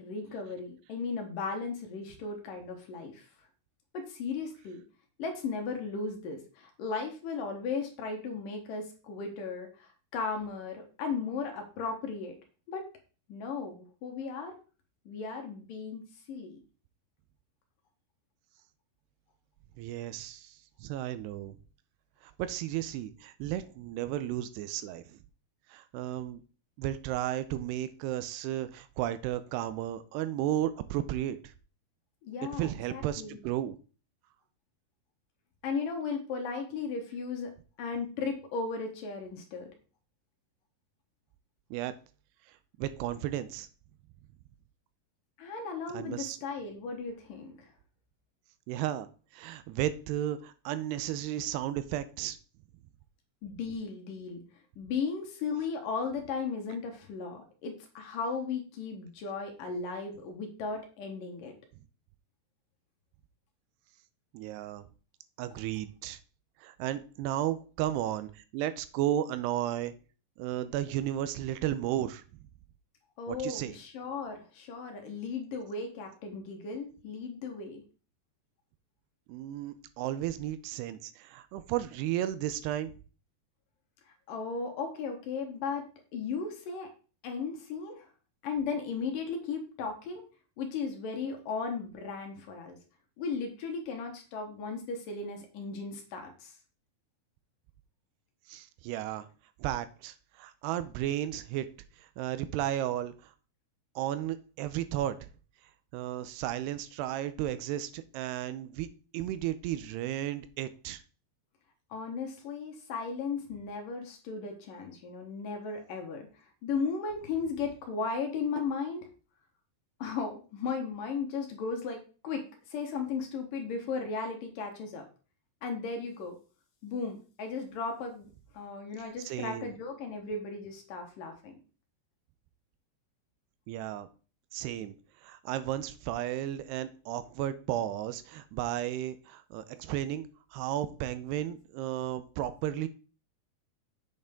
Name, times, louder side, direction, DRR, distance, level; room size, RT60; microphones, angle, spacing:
voice 1, 0.0-3.2 3.9-4.8 5.2-12.3 12.7-12.8 13.3-14.5 15.1-16.0 16.3-16.6 32.2-33.4 35.6-37.5 37.8-39.7 45.4-47.7 53.4-54.4 54.8-61.6 73.2-77.8 84.3-85.9 86.1-86.9 87.2-88.1 88.4-90.2 90.6-92.8 93.2-96.5 111.9-116.3 116.6-119.1 120.0-122.0 122.2-125.0 125.6-126.4 126.8-131.6, left 5 dB, 65° left, 3 dB, 2.6 m, -36 dB
voice 2, 19.8-21.6 22.2-25.2 25.7-26.4 26.8-31.5 32.5-33.8 41.7-42.0 42.8-43.7 45.9-46.4 48.7-49.1 49.3-52.4 64.3-64.8 65.4-66.2 66.6-69.9 70.4-72.2 73.3-73.8 79.3-82.9 98.5-99.3 99.6-101.7 102.0-103.1 104.0-105.3 105.9-108.9 109.1-111.0 129.3-129.7 133.7-134.1 134.5-134.9 135.2-142.9, right 12 dB, 90° right, 13 dB, 2.7 m, -34 dB
8.0 x 7.2 x 3.7 m, 0.36 s
omnidirectional pair, 4.7 m